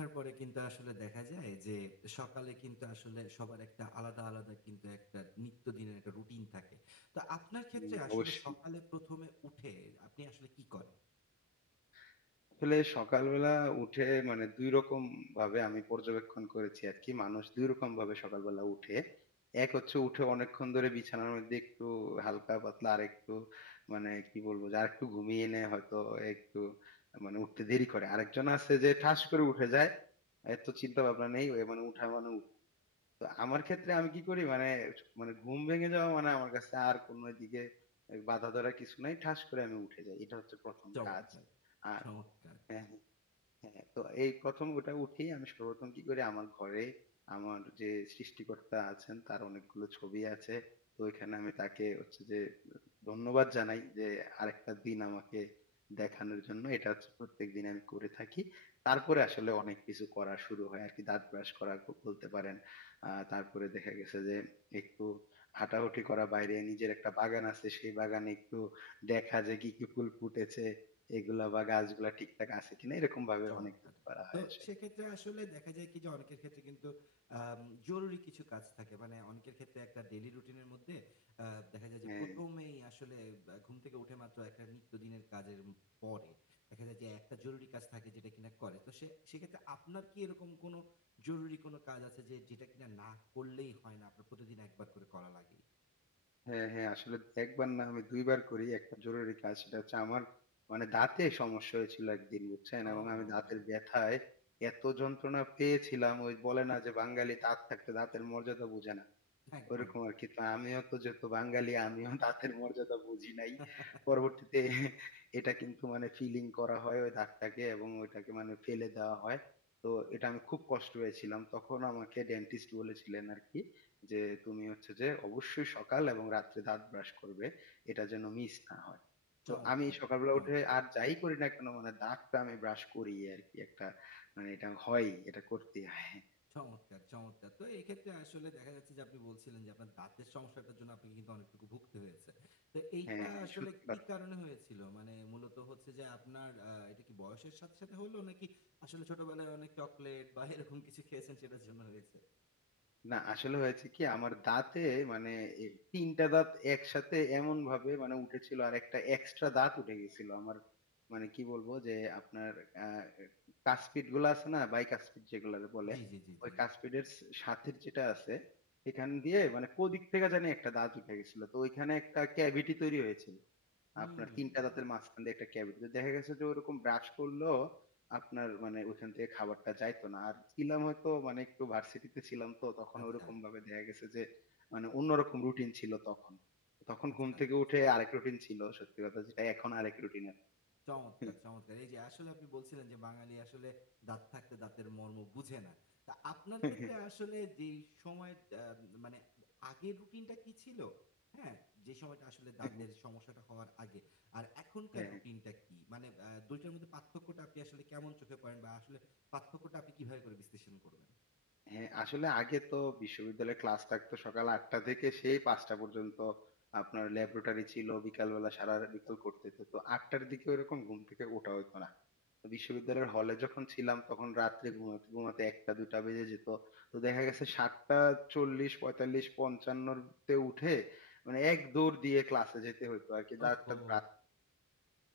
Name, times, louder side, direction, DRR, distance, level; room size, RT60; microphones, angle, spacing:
voice 1, 0.0-10.9 40.9-41.4 42.0-42.6 73.5-73.9 74.3-85.7 86.0-86.3 86.7-90.8 91.2-95.6 102.8-103.6 109.5-109.9 113.6-113.7 129.4-129.9 130.3-130.5 136.5-152.0 165.8-166.6 173.9-174.8 182.9-183.4 187.3-187.4 190.9-193.7 194.0-195.7 196.1-200.9 201.3-209.0 209.3-211.0 233.4-234.0, left 3 dB, 75° left, 1 dB, 1.2 m, -49 dB
voice 2, 7.8-8.4 11.9-12.1 12.6-19.0 19.5-29.9 30.4-32.4 33.2-37.7 38.1-41.2 41.8-42.0 42.7-43.0 43.6-46.9 47.3-50.6 51.0-52.5 53.0-55.5 55.9-61.8 62.0-70.8 71.1-73.7 74.1-74.3 82.0-82.3 96.5-100.3 100.7-104.2 104.6-109.0 109.7-119.4 119.8-123.6 124.1-129.0 129.5-136.2 143.1-143.6 153.0-160.6 161.1-163.3 163.7-166.0 166.4-168.4 168.9-173.4 174.0-177.7 178.1-184.3 184.7-186.4 186.9-190.3 191.2-191.3 196.6-196.9 202.6-202.8 204.9-205.1 211.7-216.4 216.7-219.3 219.7-221.9 222.4-233.6 233.9-234.0, left 4 dB, 40° left, 5 dB, 0.7 m, -37 dB
14.0 x 12.5 x 4.8 m, 0.42 s
head